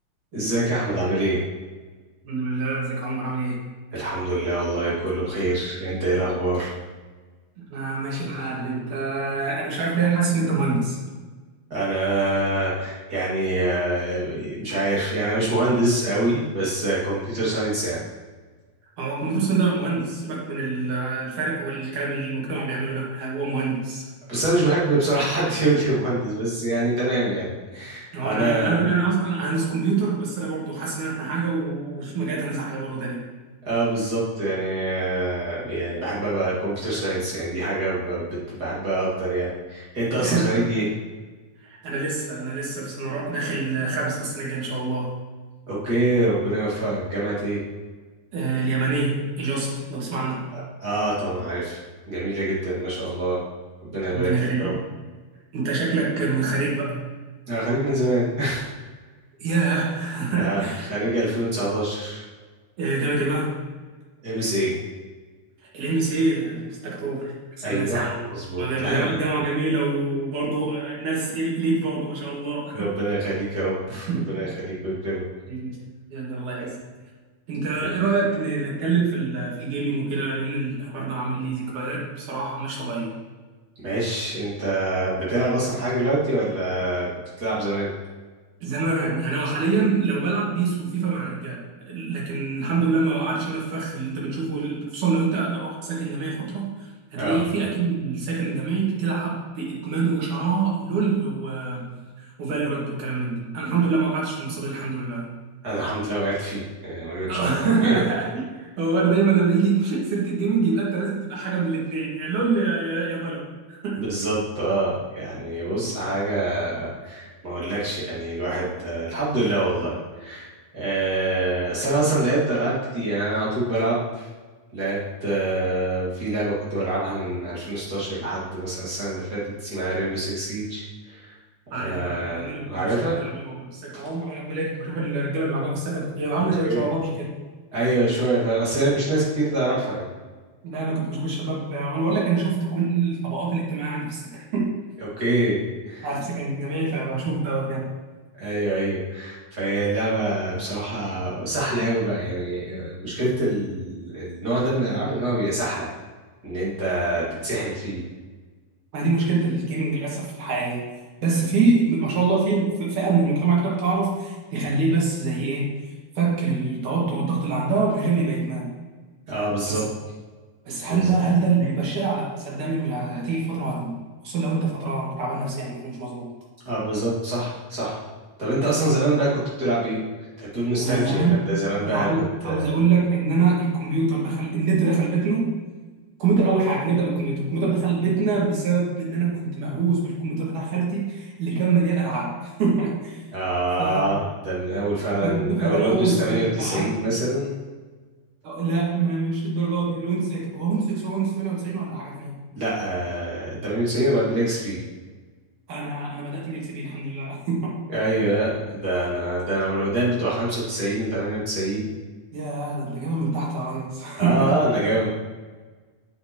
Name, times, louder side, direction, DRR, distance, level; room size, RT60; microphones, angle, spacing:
voice 1, 0.3-1.4 3.9-6.7 11.7-18.0 24.3-28.8 33.6-40.9 45.7-47.6 50.5-51.8 52.1-53.4 53.9-54.7 57.5-58.7 60.4-62.2 64.2-64.8 67.6-68.1 68.3-69.2 72.7-75.2 76.6-76.7 77.8-77.9 83.8-87.1 87.4-87.9 97.2-97.4 105.6-108.0 113.9-124.3 124.7-131.4 131.7-133.2 133.9-134.1 136.6-136.9 137.7-140.0 145.0-146.1 148.4-155.9 156.4-158.0 169.3-169.9 170.9-171.1 176.7-178.0 178.4-180.0 180.4-182.1 182.4-182.7 193.3-197.5 202.5-204.8 207.9-211.9 214.2-215.1, right 2 dB, 35° right, -8 dB, 2.6 m, -25 dB
voice 2, 2.2-3.7 7.7-11.0 19.0-24.1 28.1-33.3 40.2-40.6 41.8-45.2 48.3-50.5 54.1-54.8 55.5-57.0 59.4-60.8 62.8-63.7 65.7-67.4 67.6-68.2 68.6-72.9 74.1-74.5 75.5-75.8 76.1-76.8 77.5-83.2 88.6-102.0 102.4-105.4 107.3-114.0 115.7-116.0 131.7-137.3 140.6-144.8 146.0-147.9 158.9-160.9 161.2-165.8 166.2-168.7 169.7-169.8 170.7-176.3 180.8-181.6 181.8-185.6 186.2-193.2 193.8-194.2 195.2-197.0 198.4-202.4 205.7-207.8 212.3-214.6, right 4 dB, 70° right, -4 dB, 3.3 m, -25 dB
8.0 x 7.8 x 3.0 m, 1.3 s
omnidirectional pair, 3.7 m